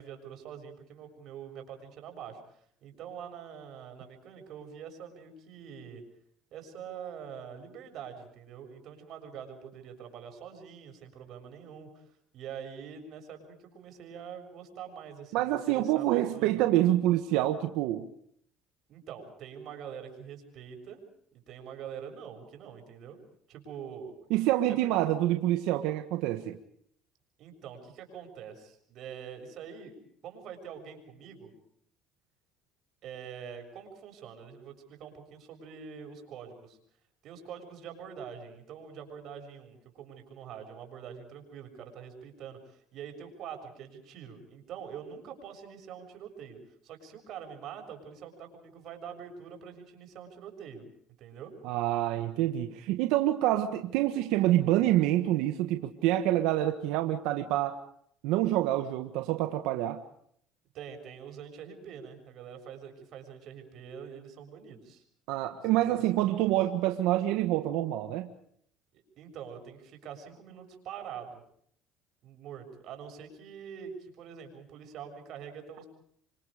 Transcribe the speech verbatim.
viatura sozinho, porque meu, meu, minha patente era baixa. Então lá na, na mecânica eu vi essa meio que essa liberdade, entendeu? Então de madrugada eu poderia trabalhar sozinho, sem problema nenhum. E aí nessa época que eu comecei a gostar mais. Assim, mas assim, o povo respeita mesmo o policial, tipo... Então, tem uma galera que respeita e tem uma galera não, que não, entendeu? Tipo... E se alguém é... te mata, tu de policial, o que é que acontece? Então, o que que acontece? É, isso aí, como vai ter alguém comigo... É, como que funciona? Eu vou te explicar um pouquinho sobre os códigos. Tem os códigos de abordagem. Então, o de abordagem um, que eu comunico no rádio, é uma abordagem tranquila, que o cara está respeitando. E aí tem o quatro, que é de tiro. Então, eu nunca posso iniciar um tiroteio. Só que se o cara me mata, o policial que está comigo vai dar abertura para a gente iniciar um tiroteio. Entendeu? Ah, entendi. Então, no caso, tem um sistema de banimento nisso? Tipo, tem aquela galera que realmente está ali para não jogar o jogo, tá só para atrapalhar? Tem, tem os anti-R P, né? A galera faz, que faz anti-R P, eles são banidos. Ah, mas assim, quando tu morre com o personagem, ele volta normal, né? Então, eu tenho que ficar cinco minutos parado, morto. A não ser que, que por exemplo, um policial me carregue até o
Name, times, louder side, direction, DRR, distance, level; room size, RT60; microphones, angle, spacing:
voice 1, 0.0-6.0 6.5-12.0 12.3-16.8 18.9-21.0 21.5-23.2 23.5-24.2 24.7-24.9 27.4-30.0 30.2-31.5 33.0-36.8 37.2-46.6 46.8-50.9 51.2-51.5 60.7-65.0 65.7-66.5 68.9-71.4 72.2-75.9, right 7 dB, 60° right, 4 dB, 7.0 m, -45 dB
voice 2, 15.3-18.1 24.3-26.6 51.6-57.8 58.2-60.0 65.3-68.3, right 14 dB, 80° right, 7 dB, 1.5 m, -27 dB
28.0 x 25.5 x 5.1 m, 0.66 s
supercardioid pair, 100°, 0 cm